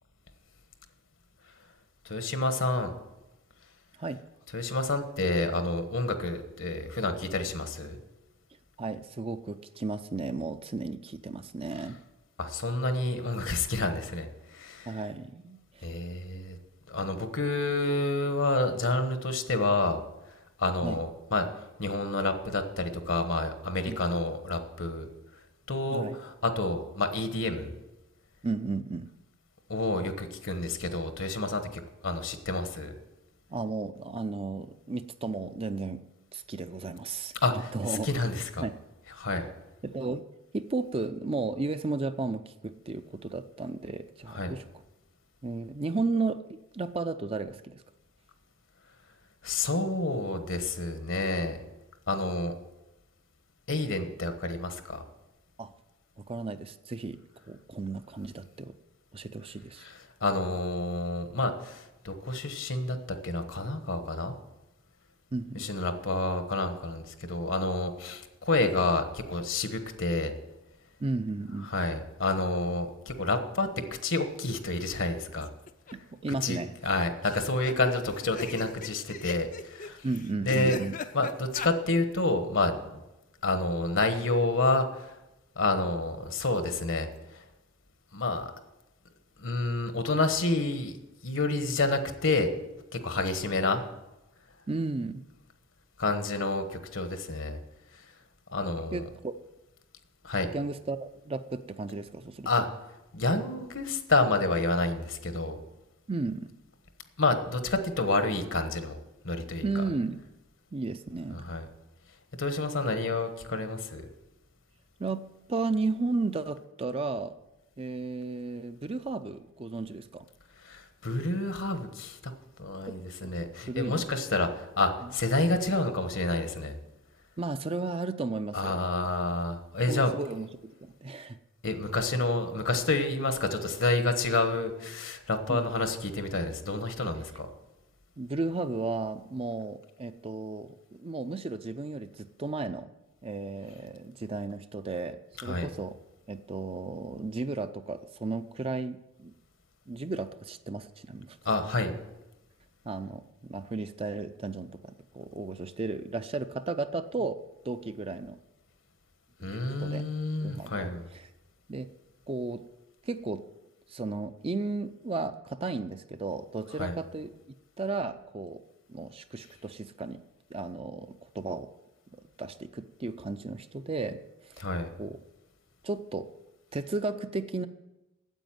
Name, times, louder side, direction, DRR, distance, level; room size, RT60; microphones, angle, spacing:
voice 1, 2.0-2.9 4.5-8.0 12.4-14.9 15.8-16.6 16.9-20.0 20.6-25.1 25.7-27.7 29.7-31.6 32.0-32.9 37.4-38.7 39.2-39.4 44.3-44.5 49.4-51.6 52.1-52.5 53.7-55.0 59.8-63.0 63.2-64.3 65.5-70.3 71.6-73.7 74.0-75.5 76.4-80.0 80.4-80.8 81.1-83.0 83.4-85.2 85.6-87.1 87.3-87.4 88.1-88.5 89.4-90.9 91.2-92.5 92.9-93.9 96.0-97.6 98.5-99.0 100.2-100.5 102.4-102.7 103.1-105.6 107.2-109.0 109.2-109.7 111.3-111.7 112.4-114.1 120.6-122.3 122.6-126.7 128.5-130.1 131.6-137.5 145.4-145.7 151.4-151.9 159.4-161.0 166.8-167.0 174.6-174.9, left 2 dB, 65° left, 8 dB, 1.2 m, -29 dB
voice 2, 8.8-12.0 14.9-15.9 20.8-21.0 23.9-24.0 25.9-26.2 28.4-29.1 33.5-36.1 36.3-37.3 37.7-38.1 38.6-38.8 39.8-40.2 40.5-44.6 45.4-47.8 55.6-55.7 56.2-57.2 57.5-58.7 59.1-59.9 65.3-65.7 71.0-71.7 75.9-76.7 80.0-81.0 94.7-95.2 98.9-99.3 100.5-102.7 106.1-106.5 109.6-110.2 110.7-111.4 115.0-117.4 117.8-120.3 122.9-123.3 123.7-124.0 127.4-128.8 129.9-131.4 135.5-135.7 138.2-142.9 143.2-146.0 146.3-149.3 149.9-151.4 152.8-157.4 157.6-158.4 159.8-160.0 160.4-161.2 161.7-161.9 162.3-162.6 163.1-163.4 163.9-167.3 167.8-168.6 168.9-170.2 170.5-171.7 172.1-174.6 175.0-175.2 175.8-176.3 176.7-177.7, right 3 dB, 30° right, 11 dB, 0.5 m, -34 dB
Man laughing hard, 75.4-75.9 76.2-76.3 76.5-76.6 77.2-81.7, left 5 dB, 40° left, 0.6 m, -39 dB
9.2 x 8.0 x 9.3 m, 0.99 s
head